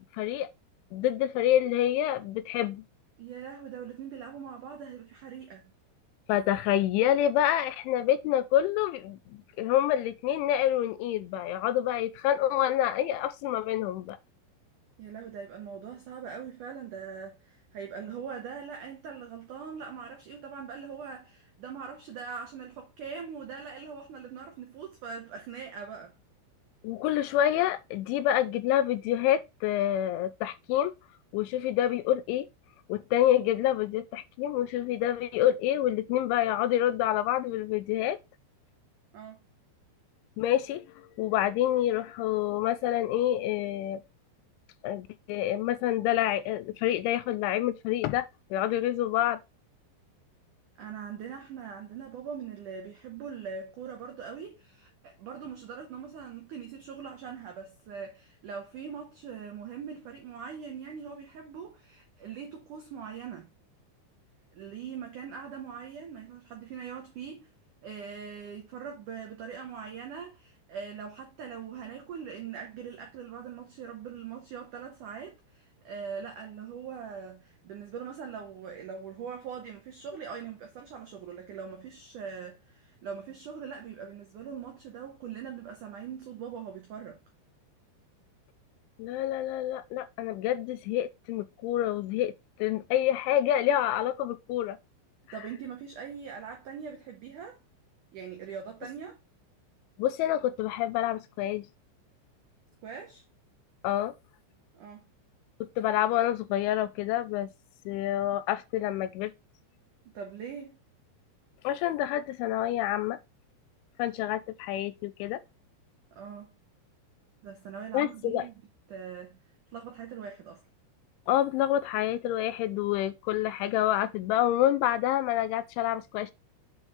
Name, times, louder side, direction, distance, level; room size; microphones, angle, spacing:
voice 1, 0.2-0.5 0.9-2.8 6.3-14.2 26.8-30.9 31.3-32.5 32.9-38.2 40.4-44.0 44.8-49.4 89.0-92.3 92.6-94.8 100.0-101.7 103.8-104.1 105.6-107.5 107.9-109.3 111.6-113.2 114.0-115.4 117.9-118.5 121.3-126.3, left 12 dB, 85° left, 3.0 m, -27 dB
voice 2, 3.2-5.7 15.0-26.1 39.1-39.4 50.8-63.5 64.5-67.5 67.8-87.2 95.3-97.6 98.1-99.2 102.8-103.2 104.7-105.1 110.1-110.8 116.1-116.5 117.4-118.5 118.9-119.4 119.7-120.6, right 7 dB, 85° right, 1.8 m, -41 dB
7.9 x 4.6 x 4.1 m
omnidirectional pair, 5.5 m